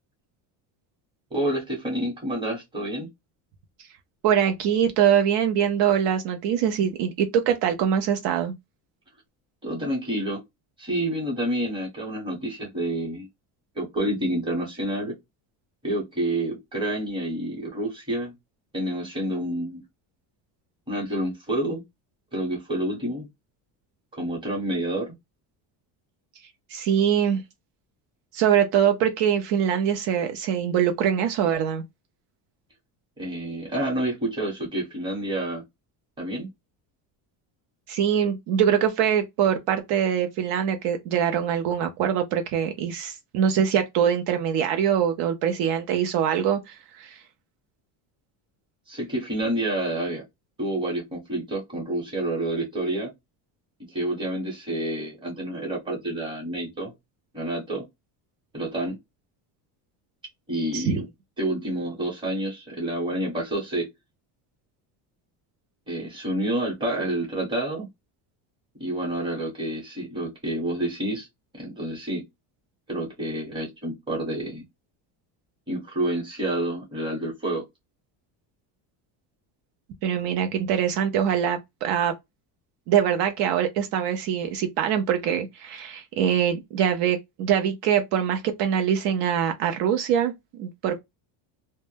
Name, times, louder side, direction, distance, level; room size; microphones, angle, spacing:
voice 1, 1.3-3.1 9.6-10.4 10.8-13.3 13.8-15.1 15.8-18.3 18.7-19.8 20.9-21.8 22.3-23.3 24.2-25.1 33.2-35.6 36.2-36.5 48.9-50.2 50.6-53.1 53.9-56.9 57.3-57.8 58.5-59.0 60.5-61.1 61.4-63.9 65.9-67.9 68.8-71.3 71.5-72.2 72.9-74.6 75.7-77.6, right 1 dB, 10° right, 0.9 m, -28 dB
voice 2, 4.2-8.5 26.7-27.4 28.3-31.8 37.9-47.2 60.7-60.8 80.0-82.1 82.9-91.0, right 9 dB, 65° right, 0.5 m, -23 dB
2.2 x 2.1 x 3.2 m
cardioid pair, 160°, 45 cm